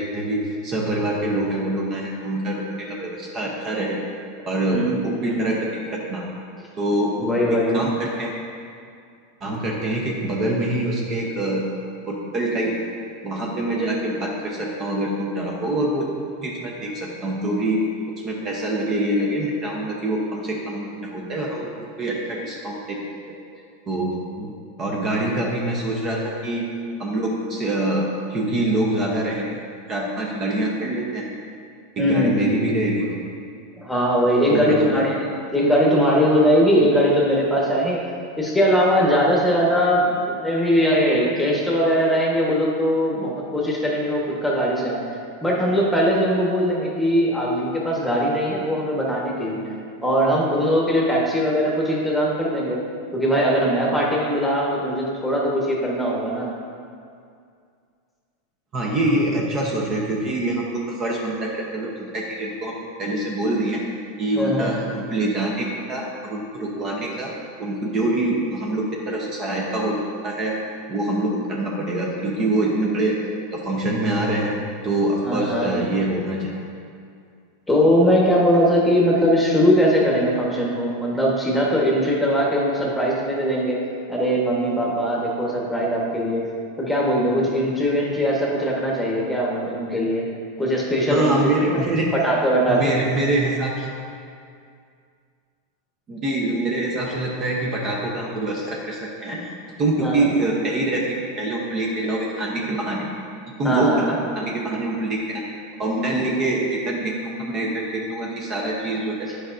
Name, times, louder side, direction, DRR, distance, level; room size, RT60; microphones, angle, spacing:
voice 1, 0.0-4.0 4.5-6.2 6.8-8.3 9.4-11.6 12.0-12.7 13.2-16.1 16.4-17.8 18.1-23.0 23.3-23.4 23.9-24.1 24.4-26.7 27.0-29.6 29.9-31.3 32.0-33.0 34.5-34.9 58.7-63.8 64.2-67.3 67.6-70.0 70.2-70.6 70.9-73.2 73.5-74.5 74.8-76.6 91.1-92.2 92.7-93.9 96.1-99.5 99.8-103.1 103.5-105.4 105.8-109.3, right 1 dB, 35° right, -2 dB, 0.8 m, -25 dB
voice 2, 4.7-5.4 7.2-7.8 32.0-32.4 33.8-38.1 38.4-45.0 45.4-49.6 50.0-52.8 53.1-56.5 64.4-64.7 75.2-75.7 77.7-83.8 84.1-86.5 86.8-90.3 90.6-91.6 92.1-92.8 100.0-100.3 103.6-104.2, equal, 5° left, -3 dB, 1.2 m, -20 dB
8.6 x 4.9 x 2.6 m, 2.3 s
hypercardioid pair, 115°, 0 cm